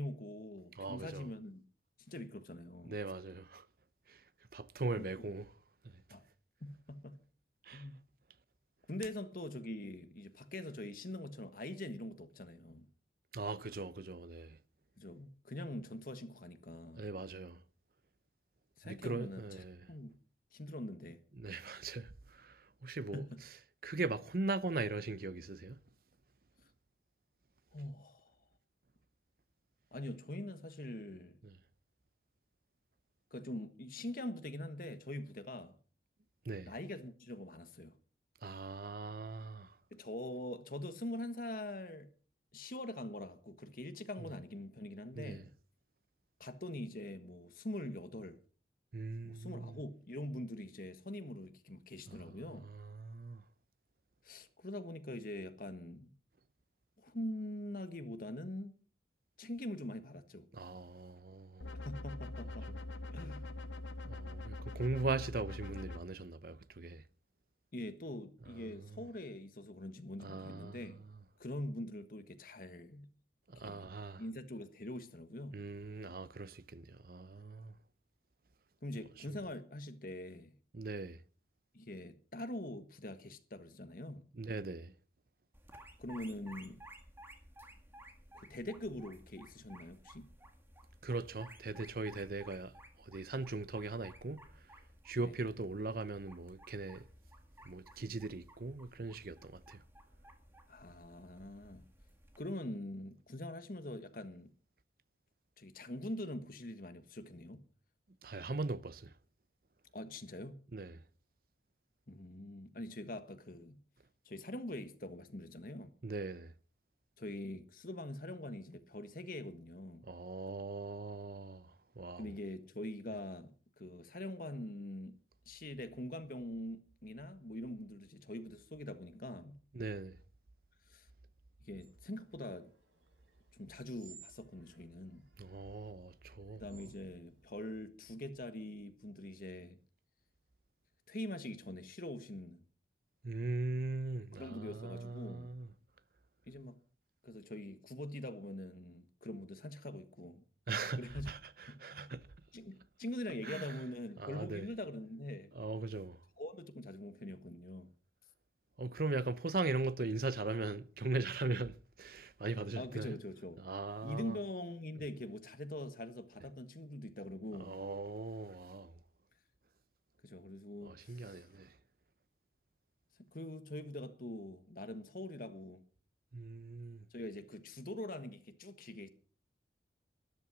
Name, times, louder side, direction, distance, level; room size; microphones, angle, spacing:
voice 1, 0.0-1.6 2.1-3.0 5.0-5.3 6.1-6.2 6.6-7.2 7.7-8.0 8.9-12.9 15.0-17.1 18.8-19.4 19.9-20.2 20.5-21.2 23.1-23.4 27.7-28.3 29.9-31.4 33.3-35.7 36.7-38.0 39.9-42.1 42.5-45.5 46.4-48.4 49.2-52.7 54.2-56.1 57.0-58.8 59.4-60.5 61.8-62.7 63.1-63.4 67.7-71.0 71.4-73.1 73.5-73.9 74.2-75.6 78.8-80.6 81.7-84.3 86.0-86.8 88.3-90.3 95.2-95.4 100.7-101.9 102.4-104.5 105.6-107.6 109.9-110.6 112.1-113.8 114.2-115.9 117.2-120.1 122.2-125.2 125.5-129.6 130.9-131.1 131.6-132.7 133.5-135.3 136.5-139.8 141.1-142.6 144.3-145.5 146.5-146.8 147.2-150.4 151.0-151.3 151.7-152.1 152.5-155.5 156.4-157.9 162.8-163.6 164.0-167.8 170.2-171.4 173.2-175.8 177.1-179.1, left 1 dB, 50° left, 1.4 m, -44 dB
voice 2, 0.8-1.3 2.9-3.7 4.1-4.2 4.5-5.5 7.6-7.9 13.3-14.6 17.0-17.6 18.8-19.8 21.4-23.5 23.8-25.8 31.4-31.5 36.4-36.7 38.4-39.8 44.2-44.3 45.1-45.4 48.9-49.8 52.1-53.4 60.5-61.6 62.7-62.8 64.0-67.0 68.5-68.7 70.2-70.9 73.5-74.2 75.5-77.7 80.7-81.2 84.3-84.9 91.0-94.4 95.0-97.1 97.6-99.8 108.2-109.1 110.7-111.0 116.0-116.5 120.0-122.3 129.7-130.2 135.4-136.8 143.2-145.7 150.7-152.3 153.4-153.8 154.2-154.7 155.5-156.2 158.8-163.2 163.6-164.4 167.6-169.0 170.8-171.8 176.3-177.1, right 3 dB, 50° right, 0.7 m, -40 dB
sound 1, 61.6-66.0, left 2 dB, 85° left, 1.2 m, -44 dB
sound 2, 85.5-102.4, right 1 dB, 10° right, 1.8 m, -58 dB
sound 3, 131.8-137.8, right 7 dB, 80° right, 5.4 m, -62 dB
13.0 x 11.5 x 6.2 m
head